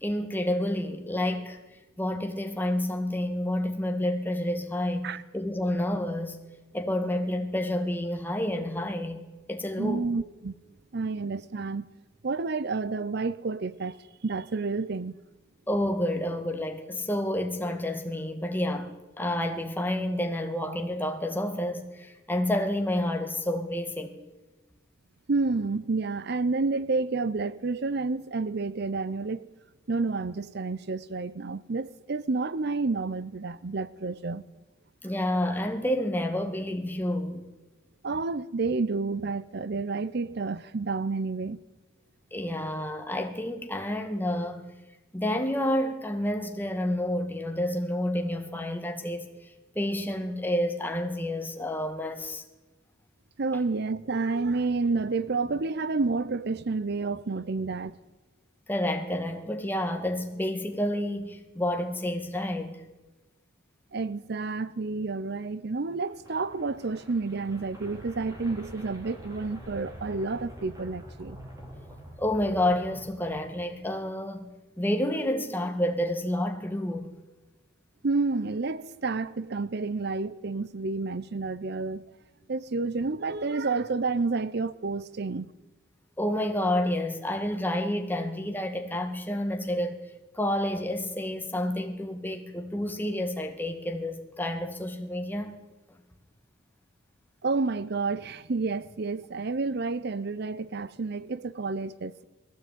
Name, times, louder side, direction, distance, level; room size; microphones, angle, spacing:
voice 1, 0.0-1.6 2.0-5.1 5.3-6.4 6.7-9.2 9.5-10.1 15.7-18.9 19.2-24.1 35.0-37.5 42.3-44.7 45.1-49.3 49.8-52.4 58.7-62.7 72.2-74.4 74.8-77.1 86.2-90.0 90.3-95.5, left 1 dB, 10° left, 2.1 m, -29 dB
voice 2, 9.8-10.5 10.9-11.8 12.2-15.2 25.3-29.5 29.9-34.4 38.0-41.6 53.4-58.0 63.9-71.4 78.0-82.0 82.5-85.5 97.4-102.2, right 3 dB, 55° right, 0.6 m, -30 dB
sound 1, 65.9-73.9, equal, 15° right, 5.2 m, -46 dB
20.5 x 15.5 x 9.3 m
head